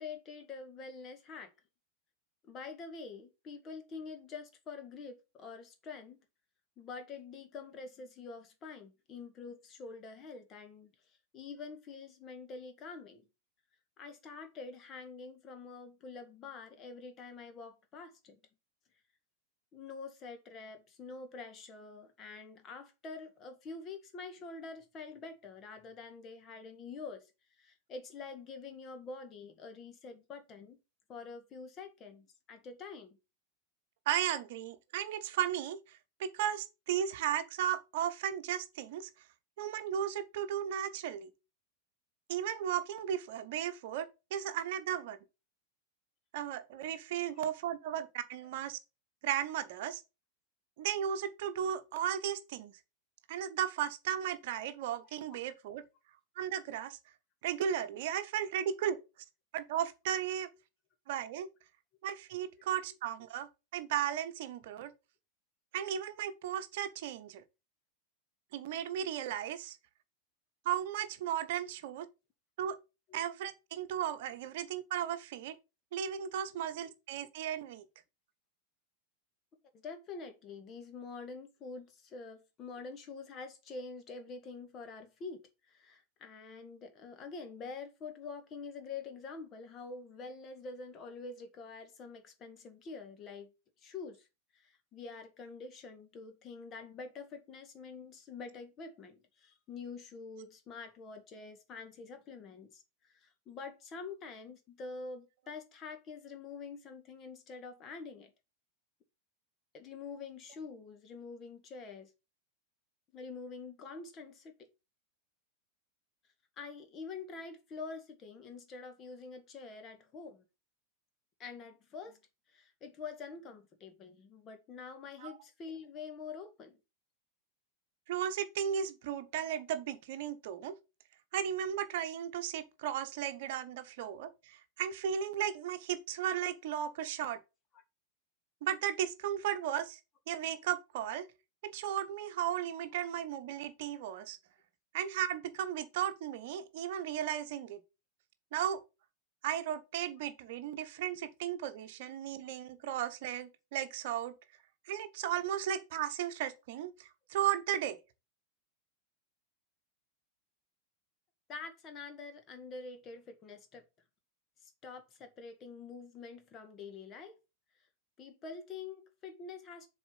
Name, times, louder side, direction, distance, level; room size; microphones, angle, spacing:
voice 1, 0.0-1.5 2.4-6.2 6.8-10.9 11.3-13.2 14.0-18.4 19.7-27.3 27.6-30.8 31.1-33.2 62.8-63.0 73.1-73.2 79.8-85.4 85.7-93.5 93.8-94.3 94.5-108.3 109.7-112.1 113.1-114.5 116.6-120.4 121.4-122.2 122.5-126.8 161.5-163.8 164.6-167.3 168.2-169.9, left 4 dB, 30° left, 1.7 m, -46 dB
voice 2, 34.1-39.1 39.6-41.3 42.3-45.2 46.3-48.8 49.2-50.0 50.8-52.7 53.3-55.8 56.4-57.0 57.4-59.0 59.5-60.5 61.1-61.5 62.0-64.9 65.7-67.4 68.5-69.8 70.6-72.1 72.6-72.8 73.1-75.6 75.9-77.8 125.2-125.3 128.1-130.7 131.3-137.4 138.6-140.0 140.3-141.3 141.6-144.4 144.9-147.8 148.5-148.8 149.4-154.3 154.9-158.0, right 10 dB, 50° right, 1.0 m, -35 dB
7.0 x 4.3 x 5.6 m
figure-of-eight pair, 90°, 0 cm